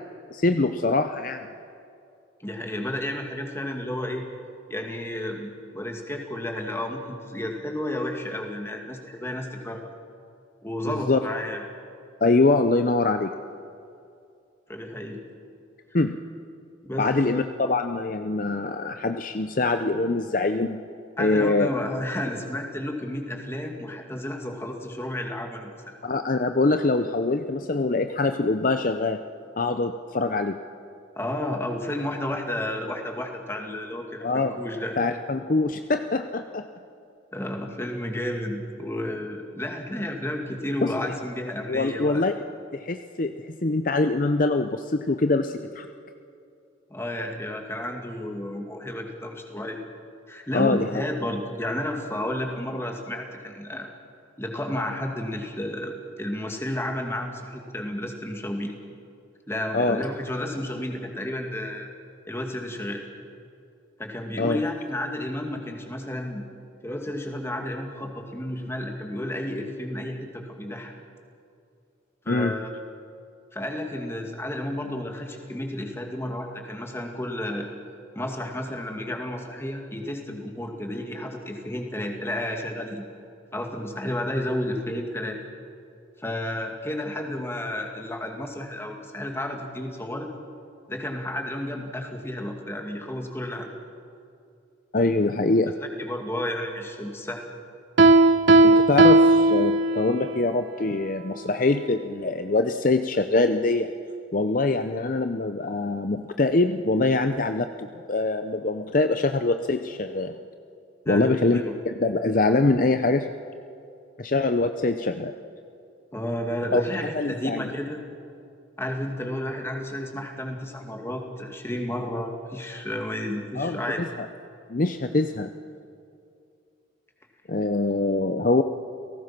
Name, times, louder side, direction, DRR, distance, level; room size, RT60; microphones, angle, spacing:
voice 1, 0.3-1.5 10.9-11.2 12.2-13.3 15.9-16.2 17.0-20.8 21.2-21.7 26.0-29.2 29.6-30.6 34.2-34.5 35.0-36.7 40.8-40.9 41.7-42.3 42.7-45.9 50.5-50.9 59.7-60.0 64.4-64.6 72.3-72.5 94.9-95.7 98.6-103.9 104.3-110.4 111.1-113.3 114.2-115.3 116.7-116.8 117.1-117.7 123.6-124.3 124.7-125.5 127.5-128.6, left 2 dB, 45° left, 8 dB, 0.6 m, -24 dB
voice 2, 2.4-4.2 4.7-9.8 10.6-11.6 14.7-15.2 16.8-17.4 21.2-25.8 31.2-35.0 37.3-42.3 46.9-49.8 50.3-53.9 54.4-58.7 59.5-61.9 62.2-63.0 64.0-66.4 66.8-70.9 72.3-72.7 73.5-77.7 78.1-83.0 83.5-85.4 86.2-90.3 90.9-93.7 96.0-97.4 111.1-111.7 116.1-118.0 118.8-124.0, left 1 dB, 15° left, 2 dB, 2.2 m, -32 dB
Piano, 98.0-100.3, right 2 dB, 65° right, 0.9 m, -16 dB
30.0 x 18.0 x 6.0 m, 2.5 s
head